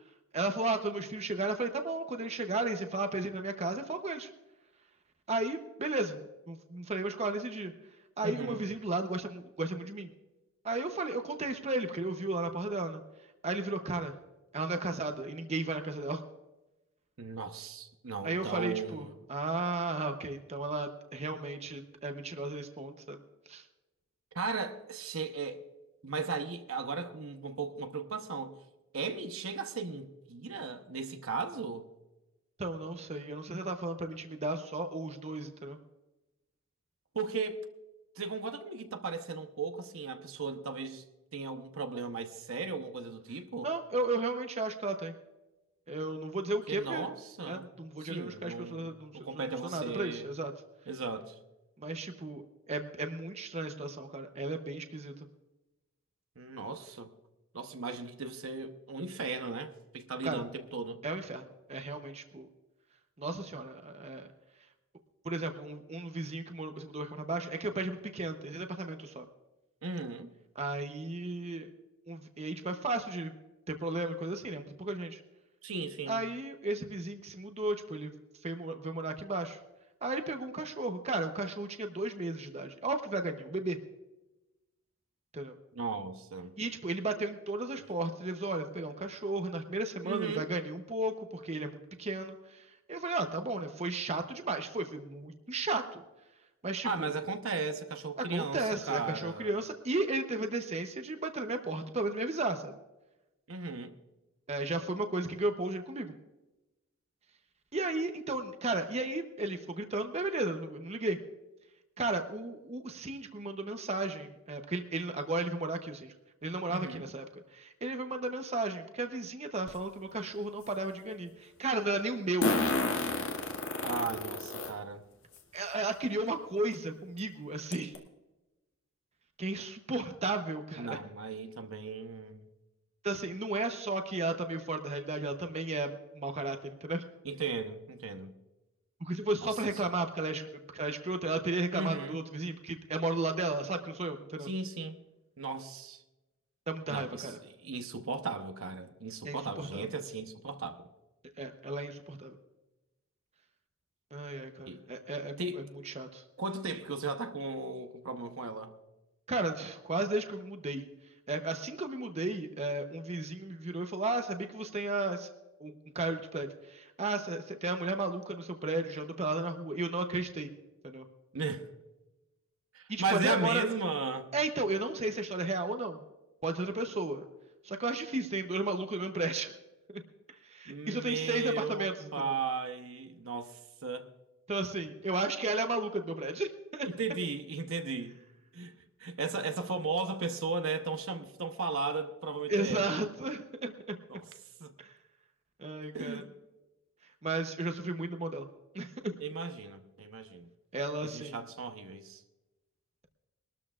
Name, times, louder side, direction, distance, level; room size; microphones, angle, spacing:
voice 1, 0.3-4.3 5.3-6.2 6.5-7.7 8.2-10.1 10.6-13.0 13.4-14.1 14.5-16.2 18.2-23.2 23.5-23.6 32.6-35.8 43.6-45.1 45.9-47.1 47.5-50.5 51.8-55.3 60.2-60.4 61.0-62.5 63.2-64.3 65.2-69.3 70.6-71.7 72.1-73.3 73.7-75.2 76.1-78.1 78.4-79.6 80.0-83.8 85.3-85.5 86.6-96.0 96.6-97.1 98.3-102.8 104.5-106.1 107.7-111.2 112.0-116.1 116.4-117.2 117.5-122.7 125.5-127.9 129.4-131.0 133.0-137.0 139.0-140.4 140.7-144.5 146.7-147.4 149.2-149.9 151.4-152.4 154.1-156.2 159.3-160.9 161.3-165.3 165.6-170.5 170.8-171.1 172.9-173.6 174.3-176.0 176.4-177.3 177.6-179.5 179.9-180.0 180.3-182.3 184.5-186.9 192.5-194.0 194.8-194.9 195.6-196.2 197.2-198.5 198.7-199.2 200.7-201.4, right 2 dB, 30° right, 0.8 m, -34 dB
voice 2, 8.2-8.6 17.2-19.1 24.3-25.6 26.0-28.6 28.9-31.9 37.1-37.6 38.2-41.0 41.3-43.7 46.7-47.7 48.0-50.3 50.9-51.4 56.4-57.1 57.5-61.0 69.8-70.3 75.6-76.2 85.7-86.5 90.0-90.5 96.8-99.5 103.5-103.9 116.7-117.1 123.8-125.0 130.8-132.4 137.2-138.3 139.4-139.5 141.7-142.2 144.4-145.0 145.4-146.0 146.9-150.9 154.7-154.8 155.4-155.6 156.4-158.7 171.3-171.7 172.7-174.3 180.7-184.1 186.8-188.2 188.5-193.0 194.1-194.3 194.6-194.7 195.9-196.3 199.2-200.5 201.0-202.2, right 4 dB, 80° right, 0.9 m, -36 dB
Fart, 119.7-119.8 122.4-124.7 125.3-125.4 126.7-126.8 127.2-127.3 127.7-128.0, left 2 dB, 80° left, 2.0 m, -30 dB
23.0 x 12.5 x 2.4 m
head